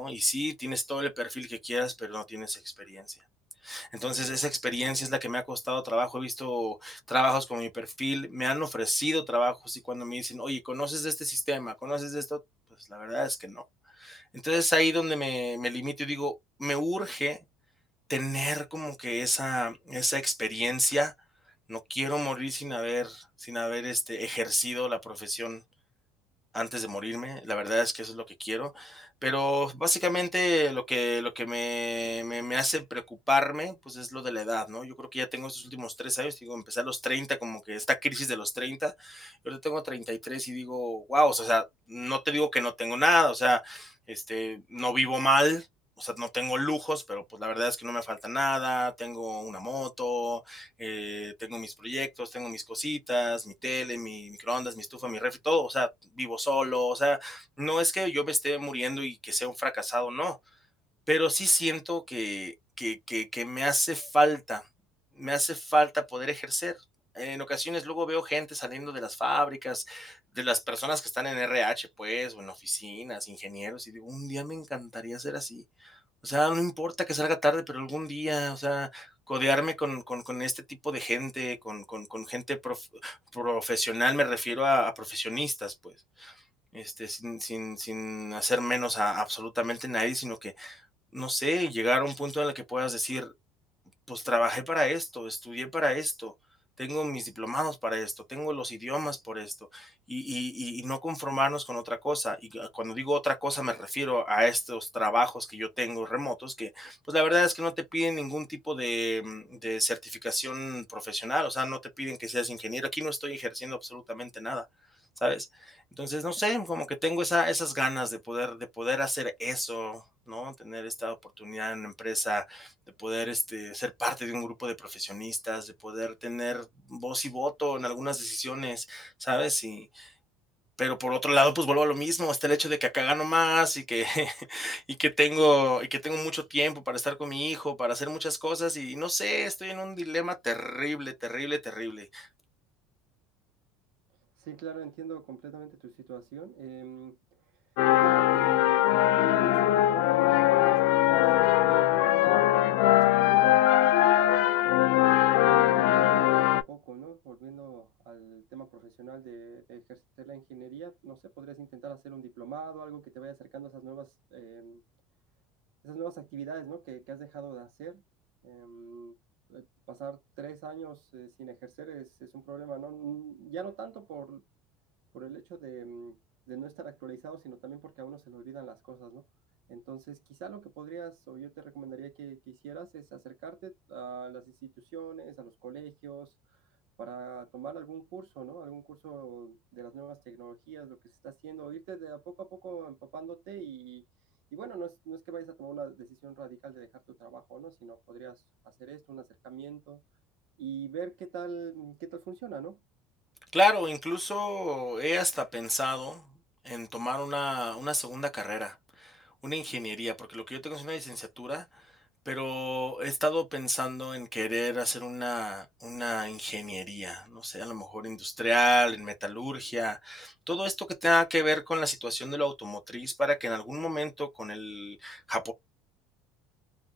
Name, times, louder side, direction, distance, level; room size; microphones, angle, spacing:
voice 1, 0.0-3.2 3.6-12.4 12.9-13.6 14.0-16.3 16.6-17.4 18.1-21.1 21.7-25.6 26.5-45.7 46.0-55.9 56.2-60.4 61.1-64.6 65.2-66.8 67.1-85.9 86.2-86.4 86.7-90.8 91.1-93.3 94.1-96.3 96.8-114.7 115.2-122.7 123.0-130.1 130.8-142.3 203.5-206.2 206.6-209.2 209.4-211.6 212.3-225.5, left 1 dB, ahead, 0.8 m, -30 dB
voice 2, 144.4-147.2 147.9-149.0 149.3-152.2 152.9-154.5 155.3-164.8 165.8-168.0 168.4-169.1 169.5-174.4 175.1-176.2 176.5-179.2 179.7-186.3 187.0-191.0 191.2-194.0 194.5-200.0 200.6-202.8, right 7 dB, 70° right, 0.9 m, -43 dB
sound 1, 147.8-156.6, left 14 dB, 80° left, 0.3 m, -21 dB
2.4 x 2.3 x 3.7 m
cardioid pair, 155°, 0 cm